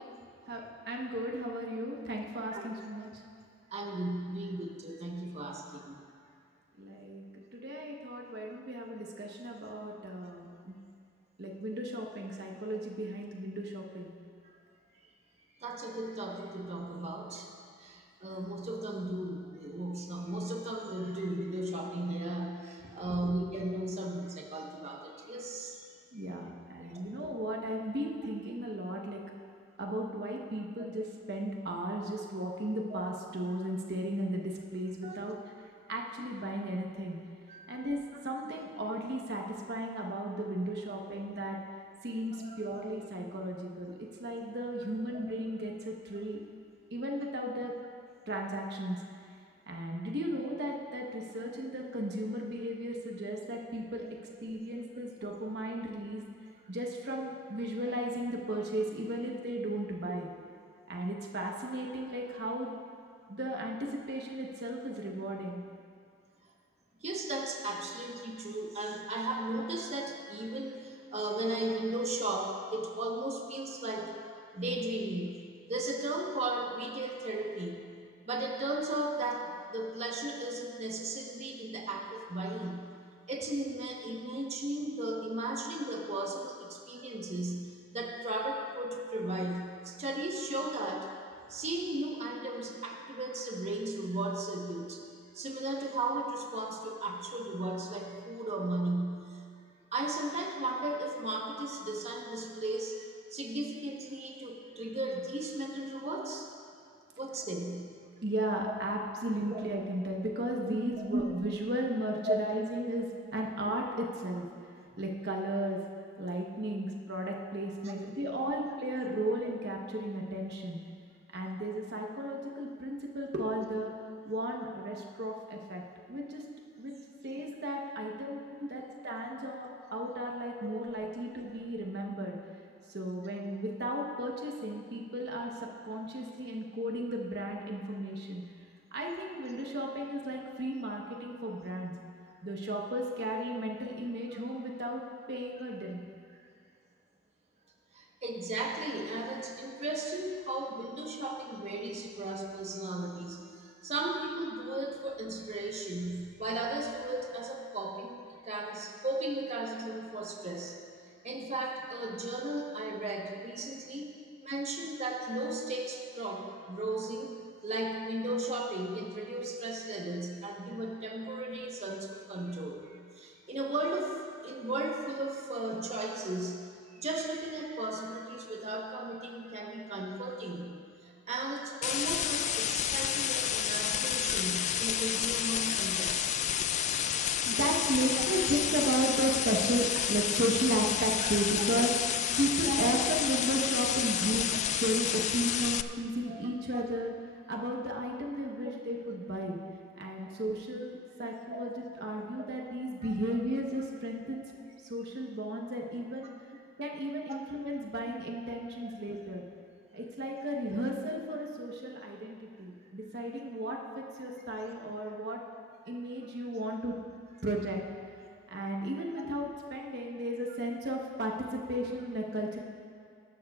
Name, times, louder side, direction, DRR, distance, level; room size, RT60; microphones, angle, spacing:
voice 1, 0.4-3.2 6.8-7.2 7.5-10.8 11.4-14.1 22.8-23.0 26.1-29.2 29.8-37.2 37.7-41.6 42.0-46.4 46.9-47.7 48.3-49.0 49.7-54.1 54.4-56.2 56.7-60.3 60.9-62.7 63.3-65.6 108.2-114.5 115.0-115.8 116.2-120.8 121.3-123.9 124.2-125.8 126.1-126.5 126.8-126.9 127.2-128.4 128.7-132.4 132.9-138.4 138.9-141.9 142.4-145.0 145.3-146.0 187.1-197.1 197.5-199.6 200.0-201.7 202.0-204.4 204.8-206.3 206.8-209.4 209.9-215.4 215.9-216.9 217.4-217.8 218.5-222.6, right 1 dB, 65° right, 0 dB, 1.1 m, -35 dB
voice 2, 3.7-6.0 15.6-17.5 17.8-25.8 26.8-27.0 32.9-33.0 35.0-35.2 37.5-37.8 38.3-38.4 42.4-42.6 44.9-45.2 54.3-54.4 67.0-74.2 74.5-75.3 75.7-77.9 78.3-82.9 83.3-91.1 91.5-95.0 95.3-99.4 99.9-103.0 103.3-106.5 107.2-107.9 109.5-109.6 110.7-111.2 112.2-112.3 117.8-118.1 130.6-130.8 147.9-160.8 161.2-164.1 164.4-167.3 167.6-176.7 176.9-186.4 192.6-192.7 195.6-196.0 196.3-196.4 196.7-196.8 198.6-198.7 203.0-203.4 207.3-207.4 208.8-208.9, right 2 dB, 40° right, 0 dB, 1.1 m, -36 dB
sound 1, 181.8-195.8, left 10 dB, 40° left, 0.3 m, -30 dB
20.0 x 12.0 x 2.4 m, 2.2 s
head